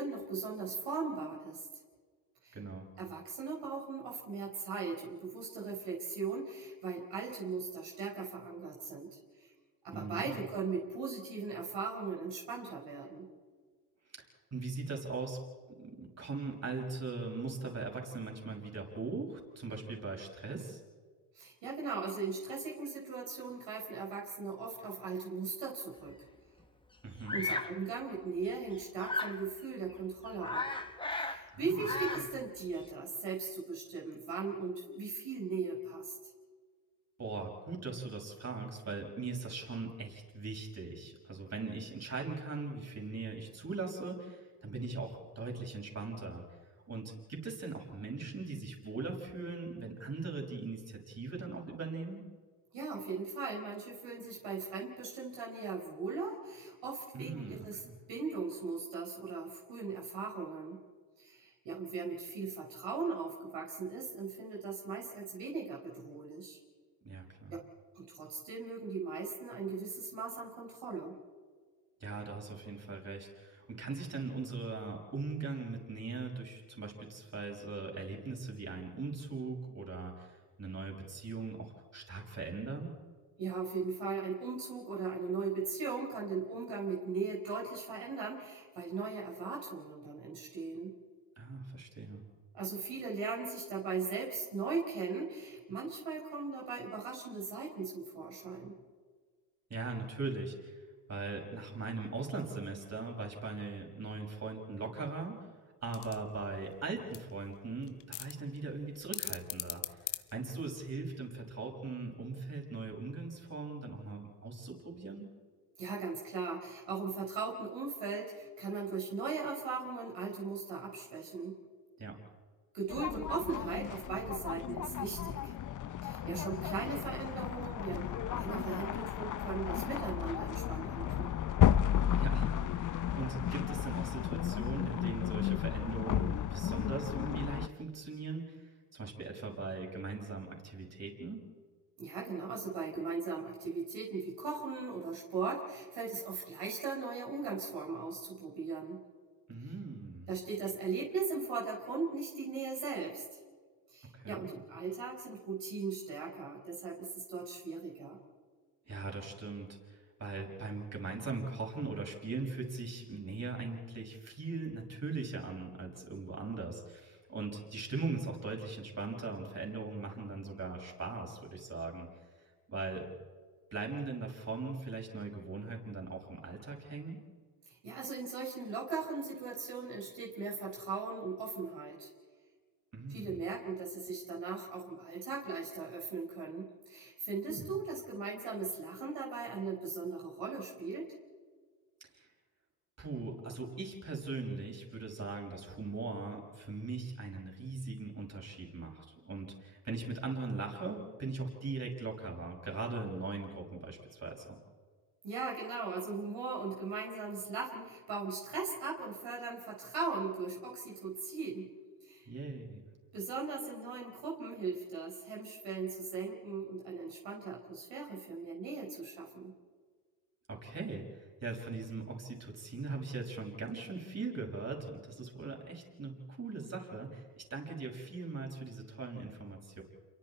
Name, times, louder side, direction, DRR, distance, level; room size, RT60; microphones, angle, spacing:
voice 1, 0.0-1.7 2.4-2.6 3.0-9.5 9.8-13.3 21.3-26.1 27.3-30.6 31.1-36.2 52.7-57.8 58.1-60.8 61.2-66.6 67.5-67.6 67.9-71.2 83.4-90.9 92.5-98.7 115.8-121.6 122.7-125.5 126.0-131.3 142.0-149.0 150.3-153.2 153.9-158.2 177.7-182.1 183.1-191.1 205.2-211.7 212.0-212.3 213.1-219.5, right 4 dB, 60° right, -2 dB, 4.7 m, -39 dB
voice 2, 2.5-2.8 9.9-10.3 14.1-14.2 14.5-15.4 15.7-20.8 27.0-27.4 31.5-31.9 32.1-32.2 37.2-46.4 46.9-52.3 57.1-57.9 67.0-67.5 72.0-82.9 91.4-92.2 99.7-100.8 101.1-105.4 105.8-115.2 122.0-122.2 130.8-130.9 132.2-141.4 149.5-150.3 154.1-154.5 158.9-172.1 172.7-173.1 173.7-177.2 182.9-183.4 187.5-187.6 192.1-192.3 193.0-204.6 212.3-212.8 220.5-229.8, right 3 dB, 35° right, 1 dB, 6.4 m, -40 dB
Bird vocalization bird call bird song, 27.3-27.8 29.0-29.4 29.9-30.0 30.3-31.4 31.7-32.3, left 2 dB, 10° left, 1.7 m, -35 dB
sound 1, 105.8-111.0, left 19 dB, 85° left, 1.2 m, -43 dB
sound 2, 122.9-137.7, left 10 dB, 40° left, 0.8 m, -33 dB
28.5 x 23.5 x 4.5 m, 1.5 s
supercardioid pair, 75°, 47 cm